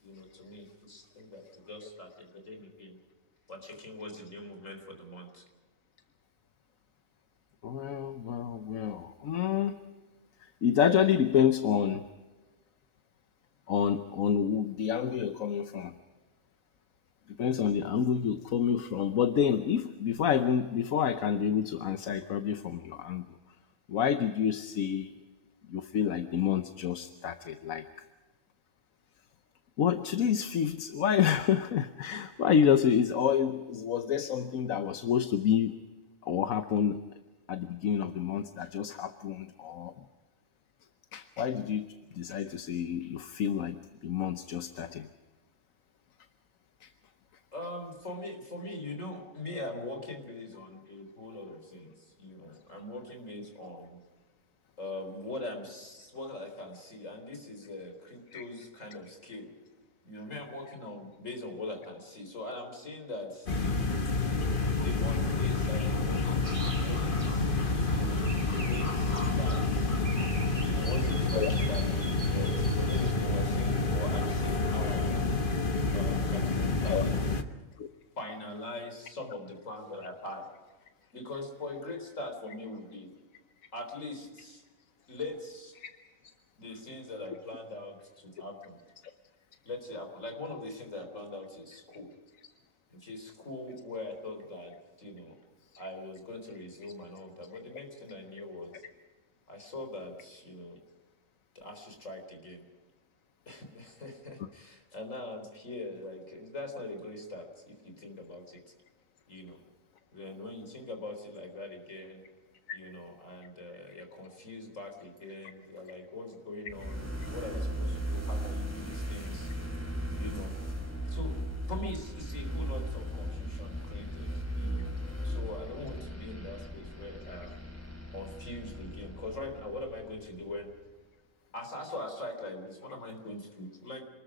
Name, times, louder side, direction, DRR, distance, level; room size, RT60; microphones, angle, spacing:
voice 1, 0.0-3.0 3.5-5.4 47.5-54.0 54.8-59.5 60.0-64.0 64.8-67.5 67.9-68.4 68.6-69.9 70.6-75.4 75.9-77.3 78.2-80.5 81.1-83.1 83.7-84.6 85.1-85.7 86.6-88.8 89.6-92.1 92.9-95.3 95.8-98.8 99.5-100.8 101.5-102.6 103.5-108.6 109.3-109.6 110.1-112.3 112.7-119.5 120.2-120.5 121.0-121.3 121.7-124.9 125.2-127.6 128.1-130.7 131.5-134.0, left 2 dB, 70° left, 5 dB, 4.4 m, -42 dB
voice 2, 7.6-9.7 10.6-12.0 13.7-15.9 17.3-23.3 23.9-25.1 25.7-27.8 29.8-35.8 36.2-37.0 37.5-39.9 41.1-45.1 46.8-46.9 58.3-58.4 71.3-71.5 76.9-77.0 77.8-77.9 85.8-85.9, left 8 dB, 90° left, 9 dB, 1.3 m, -28 dB
sound 1, 63.5-77.4, left 3 dB, 40° left, 1.4 m, -29 dB
sound 2, 66.4-73.1, right 2 dB, 25° right, 1.9 m, -43 dB
sound 3, 116.7-130.6, equal, 10° left, 4.6 m, -37 dB
28.0 x 20.0 x 5.0 m, 1.3 s
omnidirectional pair, 1.4 m